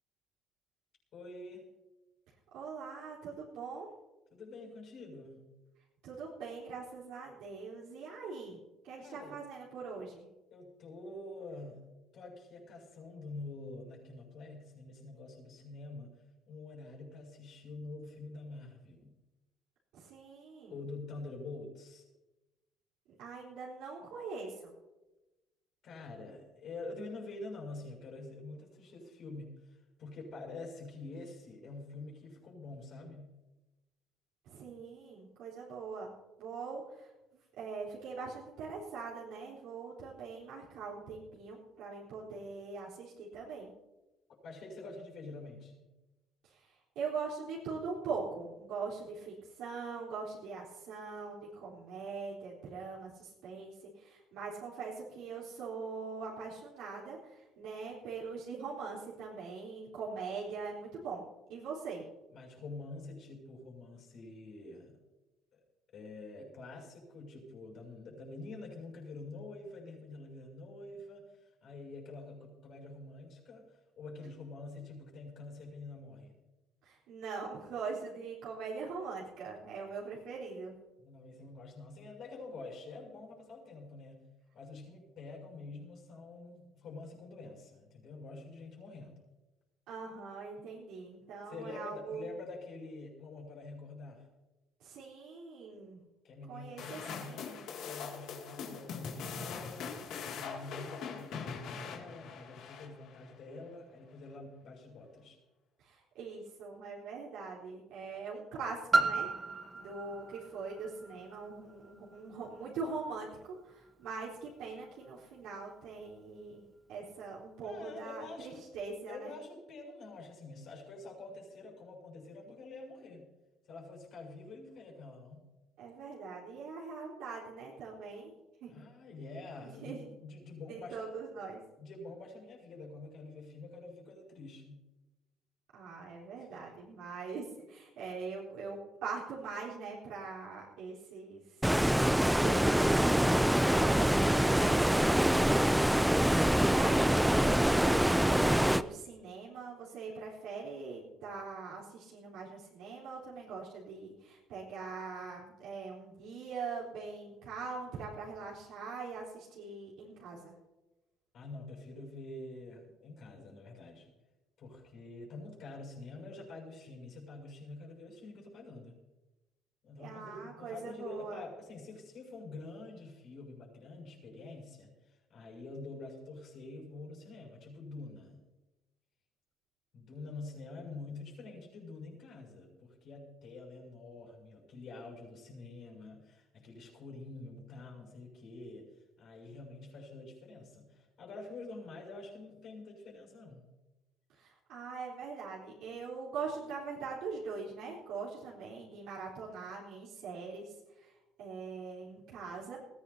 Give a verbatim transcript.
Oi, Olá, tudo bom? tudo bem contigo? Tudo bem, graças a Deus. E aí? O que é que está Cara, fazendo por hoje? eu tô, tô aqui caçando no, na Kinoplex, né, nesse negócio do cinema, um horário para assistir o novo filme da Marvel, o Sim, do Thunderbolts. ainda não conheço. Cara, é, eu também não vi ainda não, assim, eu quero assi- muito assistir esse filme, porque parece que esse é um filme que ficou bom, sabe? Sim, coisa boa. Vou, é, fiquei bastante interessada, né? Vou também marcar um tempinho para mim poder assistir também. Mas o que é que você gosta de ver geralmente? Eu gosto de tudo um pouco. Gosto de ficção, gosto de ação, de comédia, drama, suspense, mas confesso que eu sou apaixonada, né, pelos de romance também, comédia, é muito bom. E você? Mas romance, tipo romance é, clássico, tipo, da, da menina que nunca virou noiva, e de repente ela vira noiva, aí aquela co- co- comédia romântica, ou aqueles romances, tipo, que tem câncer e a menina morre. Não, gosto de comédia romântica, é o meu preferido. Não, isso eu não gosto, não. Assim, não é que eu não gosto, é bom pra passar o tempo, né? Mas os que me pegam mesmo são romance com doença, entendeu? Eu gosto de gente morrendo. Aham, entendi. Você Então é lembra, da- lembra algo. daquele Um Amor para Recordar? Sim, Que a menina conheço sim. cresce e ela apaixona por um garoto mais novo, aí a menina fica apaixonada por ela, faz as tudo de vontade dela, aí depois ela bate as botas. Isso, é verdade. É um clássico, né? Do que foi do cinema, um, um- um ro- muito romântico, mas que pena que no final tem essa um pouco Ah, eu da acho, tristeza, eu não né? acho pena, não. Acho assim, isso- as coisas só aconteceram como aconteceram porque ela ia morrer. Se ela fosse ficar viva, ele não ficaria com ela, não. É verdade. E é a realidade, né, também, Ah, yeah. De, de, de, de bom de baixa, todos nós. de bom baixa a minha vida. Quando eu quero ver filme, eu quero ver coisa triste. Ah, é verdade. Mas é, eu, eu parto mais, né, para esses. O cinema, você prefere estar assistindo mais no cinema ou também gosta de pegar é, um dia bem calmo, tirar para relaxar e assistir em casa? Ah, não, eu prefiro ver em casa, na verdade. Porque tá muito caro o cinema, eu já pago o streaming. Se eu pago o streaming, eu quero ver o streaming que eu tô pagando. Então não faz sentido, Ah, não faz coisa sentido eu pagar. boa. Assim, se, se for um grande filme, uma grande experiência, aí eu dou o braço a torcer e vou no cinema. Tipo Duna. Duna no cinema é muito diferente de Duna em casa, porque a tela é enorme, aquele áudio do cinema, aquele escurinho, tal, não sei o quê. Aí realmente faz toda a diferença. Agora, filmes normais, eu acho que não tem muita diferença, não. Ah, é verdade. Eu gosto, na verdade, dos dois, né? Gosto também de maratonar minhas séries é, em casa.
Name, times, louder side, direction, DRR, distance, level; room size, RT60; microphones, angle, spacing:
voice 1, 1.1-1.6 4.3-5.4 9.0-9.4 10.5-11.8 12.1-16.1 16.5-19.1 20.7-22.0 25.8-33.3 44.4-45.9 62.3-65.0 65.5-65.6 65.9-76.4 81.0-84.3 84.5-89.2 91.5-94.3 96.2-100.0 100.3-105.4 108.1-108.2 117.6-118.6 119.1-123.3 123.7-125.4 128.7-131.1 131.8-134.8 136.4-136.6 161.3-164.1 164.6-168.9 169.8-178.4 179.9-193.6, left 3 dB, 55° left, -3 dB, 6.4 m, -47 dB
voice 2, 2.5-3.9 6.0-8.6 8.8-10.2 19.9-20.7 23.2-24.7 34.4-36.1 36.4-37.1 37.6-43.7 46.4-61.2 61.5-62.0 76.8-80.8 89.9-92.3 94.8-96.0 96.5-97.4 105.8-109.3 109.7-119.3 125.8-128.3 128.6-128.8 129.6-130.0 130.7-131.6 135.7-141.6 142.2-145.9 146.6-160.5 170.0-171.4 194.4-202.8, right 4 dB, 85° right, -6 dB, 4.0 m, -42 dB
sound 1, 96.8-103.3, left 6 dB, 75° left, 2.6 m, -42 dB
Piano, 108.9-114.4 115.1-115.2, right 3 dB, 20° right, 1.3 m, -35 dB
Stream, 141.6-148.8, right 1 dB, 5° right, 0.5 m, -25 dB
20.0 x 16.5 x 2.9 m, 1.0 s
cardioid pair, 120°, 0 cm